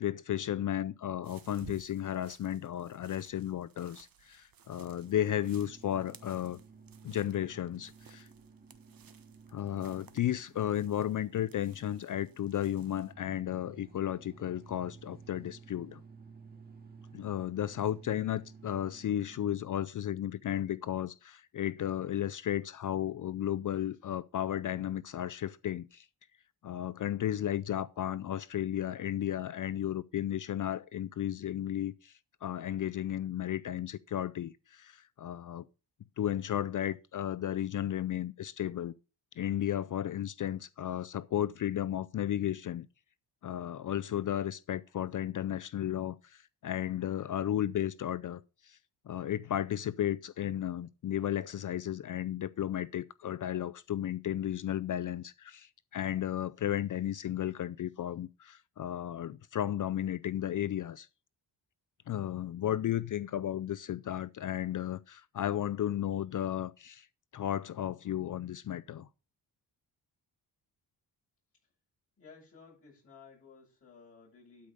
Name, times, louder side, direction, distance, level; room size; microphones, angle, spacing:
voice 1, 0.0-6.6 7.0-8.3 9.5-16.0 17.1-26.1 26.6-35.6 36.2-38.9 39.4-42.9 43.4-48.8 49.1-61.1 62.1-67.1 67.3-69.1, left 11 dB, 50° left, 0.5 m, -34 dB
sound 1, 1.2-13.1, right 9 dB, 55° right, 1.3 m, -58 dB
sound 2, 5.0-19.6, right 5 dB, 20° right, 2.1 m, -55 dB
voice 2, 72.2-74.7, left 5 dB, 30° left, 8.0 m, -55 dB
12.0 x 5.2 x 6.6 m
cardioid pair, 115°, 41 cm